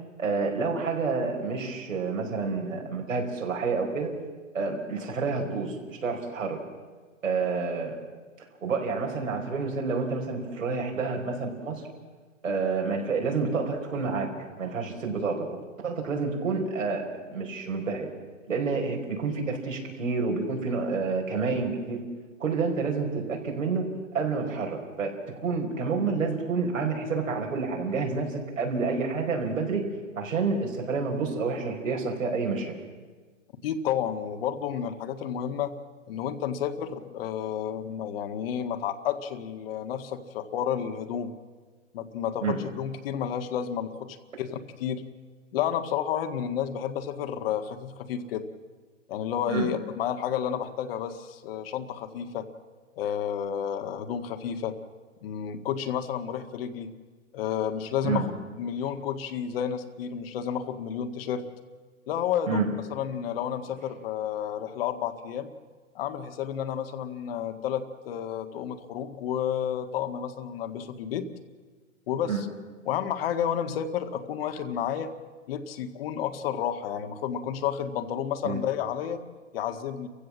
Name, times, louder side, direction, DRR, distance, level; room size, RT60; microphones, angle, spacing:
voice 1, 0.2-4.1 4.5-6.6 7.2-8.0 8.6-11.8 12.4-14.3 14.6-15.6 15.8-18.1 18.5-22.0 22.4-23.9 24.1-25.1 25.4-29.9 30.2-32.7 42.4-42.6 49.5-49.7 58.0-58.2 62.5-62.6 72.2-72.4 78.4-78.6, right 4 dB, 85° right, 0 dB, 5.0 m, -29 dB
voice 2, 33.6-35.7 36.1-41.3 41.9-45.0 45.5-48.4 49.1-52.5 53.0-54.8 55.2-56.9 57.3-61.5 62.1-62.6 62.9-65.5 66.0-71.3 72.1-72.5 72.9-75.1 75.5-79.2 79.5-80.1, left 9 dB, 50° left, 7 dB, 1.9 m, -31 dB
29.0 x 15.5 x 7.4 m, 1.4 s
hypercardioid pair, 130°, 38 cm